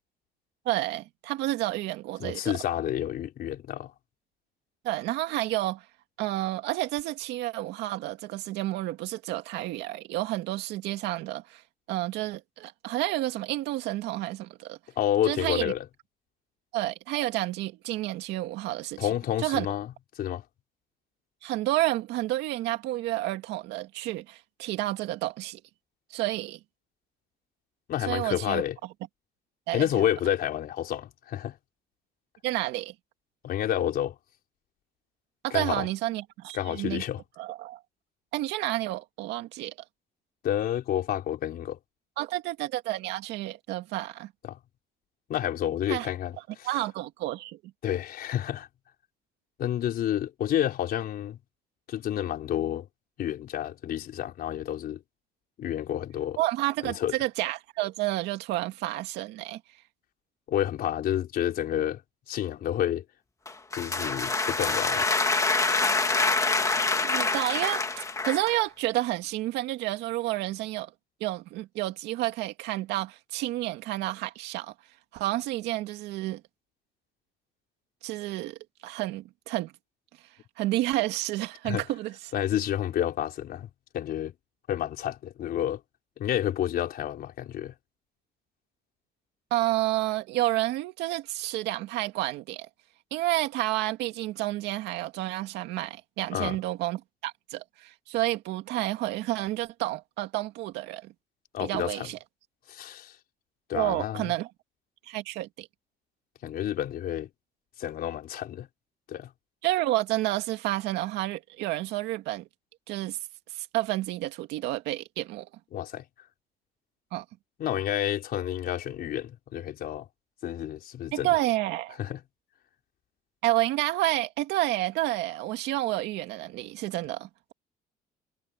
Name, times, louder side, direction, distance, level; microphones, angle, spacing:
voice 1, 0.7-2.6 4.8-5.8 6.2-11.6 11.9-14.8 15.3-15.7 16.7-19.1 19.4-19.7 21.4-25.6 26.1-26.6 28.0-28.6 29.7-29.9 32.4-32.9 35.4-37.0 37.4-37.8 38.3-39.7 42.2-44.3 45.9-46.1 46.6-47.6 56.4-59.6 67.0-70.9 71.2-74.7 75.1-76.4 78.0-79.7 80.6-82.1 89.5-92.7 93.1-101.1 101.6-102.2 103.7-104.5 105.1-105.7 109.6-112.5 112.9-113.2 113.5-115.5 117.1-117.2 121.1-122.0 123.4-127.5, right 16 dB, 90° right, 2.3 m, -30 dB
voice 2, 2.2-3.9 15.0-15.8 19.0-19.9 20.2-20.4 27.9-28.8 29.7-31.5 33.4-34.2 35.5-35.9 36.5-37.2 40.4-41.8 44.4-44.6 45.3-46.7 47.8-48.7 49.6-51.4 51.9-52.9 53.2-55.0 55.6-56.4 56.8-57.1 60.5-62.0 62.3-63.0 63.7-65.1 81.6-81.8 82.3-83.7 83.9-84.3 84.7-85.8 86.2-87.7 96.3-96.6 101.5-102.1 102.7-103.1 103.7-104.3 106.4-107.3 107.8-108.7 109.1-109.3 115.7-116.0 117.6-120.1 120.4-121.3 122.0-122.2, left 11 dB, 65° left, 4.3 m, -29 dB
sound 1, 63.5-68.6, left 3 dB, 20° left, 2.6 m, -26 dB
cardioid pair, 110°, 17 cm